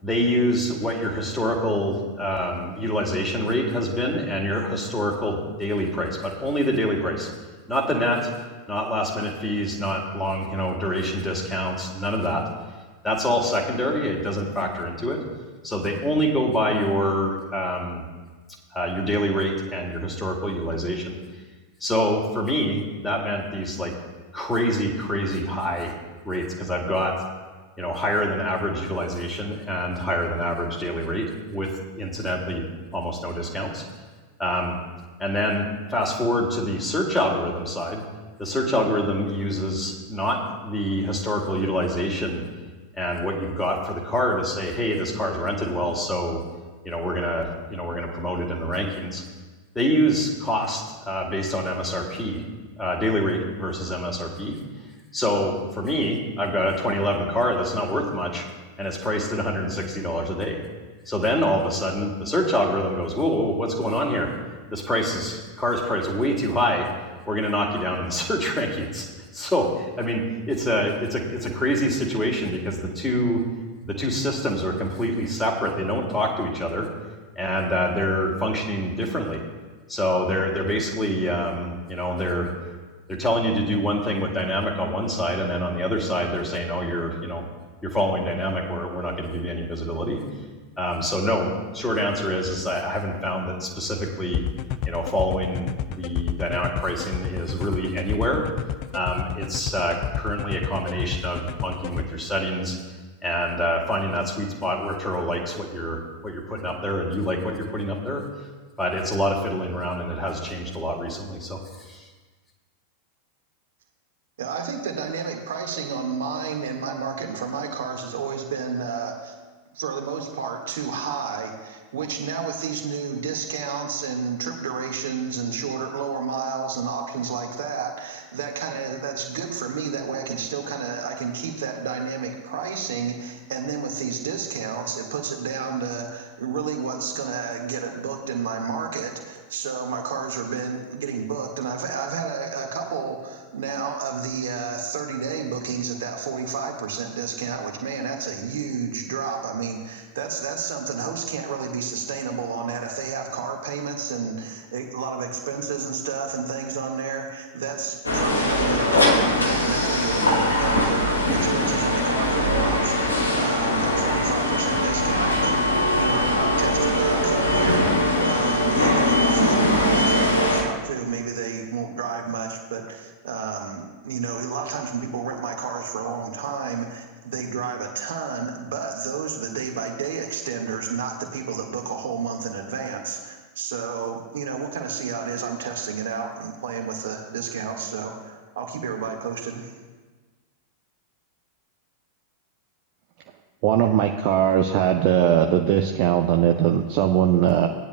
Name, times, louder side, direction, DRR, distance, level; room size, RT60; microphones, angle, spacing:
voice 1, 0.0-7.3 7.7-8.3 8.7-12.5 13.0-15.2 15.6-18.0 18.7-21.2 21.8-23.9 24.3-25.9 26.2-27.2 27.8-32.6 32.9-33.9 34.4-34.8 35.2-38.0 38.4-42.4 42.9-46.4 46.8-49.2 49.7-52.4 52.8-54.6 55.1-58.5 58.8-60.6 61.1-64.3 64.7-66.9 67.3-73.4 73.9-76.9 77.4-79.4 79.9-82.5 83.1-87.4 87.8-90.2 90.8-94.4 94.9-98.4 98.9-102.8 103.2-108.2 108.8-112.1, equal, 10° left, -1 dB, 2.2 m, -26 dB
sound 1, 94.3-102.0, left 12 dB, 40° left, 0.4 m, -29 dB
voice 2, 114.4-119.4 119.7-189.7, right 6 dB, 60° right, 3 dB, 1.6 m, -30 dB
sound 2, 158.0-170.6, left 1 dB, 80° left, 1.4 m, -21 dB
voice 3, 193.6-197.7, right 10 dB, 45° right, 4 dB, 0.6 m, -19 dB
18.0 x 10.0 x 2.2 m, 1.3 s
figure-of-eight pair, 90°, 0 cm